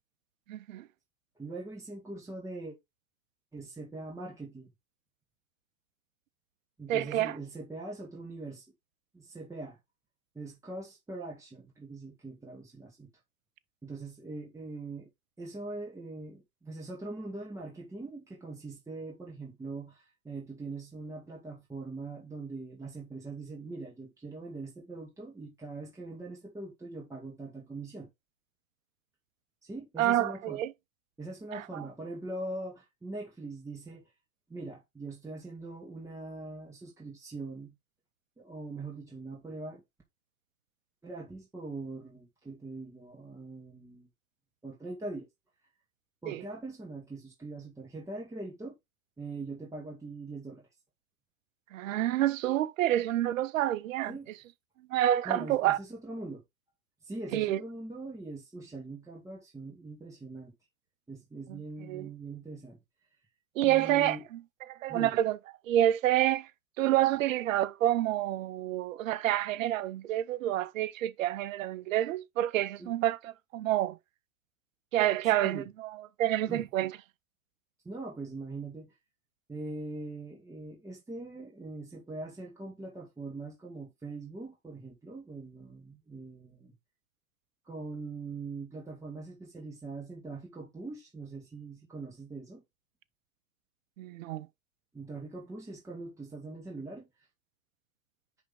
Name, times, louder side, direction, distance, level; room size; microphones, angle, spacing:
voice 1, 0.5-0.9 6.9-7.3 30.0-30.7 31.5-31.9 46.3-46.4 51.7-54.1 54.9-55.8 57.3-57.6 61.5-61.6 61.9-62.1 63.6-64.2 64.7-65.4 65.7-66.5 66.8-74.0 74.9-76.9 94.0-94.5, right 13 dB, 65° right, 0.7 m, -28 dB
voice 2, 1.4-2.8 3.5-4.7 6.8-8.7 9.1-9.8 10.3-13.1 13.8-15.1 15.4-28.1 29.6-30.6 31.2-34.0 34.5-37.7 38.4-39.8 41.0-44.1 44.6-45.3 46.2-48.8 49.2-50.7 54.1-54.3 55.2-56.4 57.0-60.5 61.1-62.8 63.6-64.2 64.9-65.1 72.8-72.9 75.4-75.7 76.5-76.6 77.8-78.9 79.5-86.7 87.7-92.6 94.9-97.1, right 2 dB, 5° right, 2.1 m, -42 dB
10.0 x 3.5 x 3.5 m
hypercardioid pair, 115°, 42 cm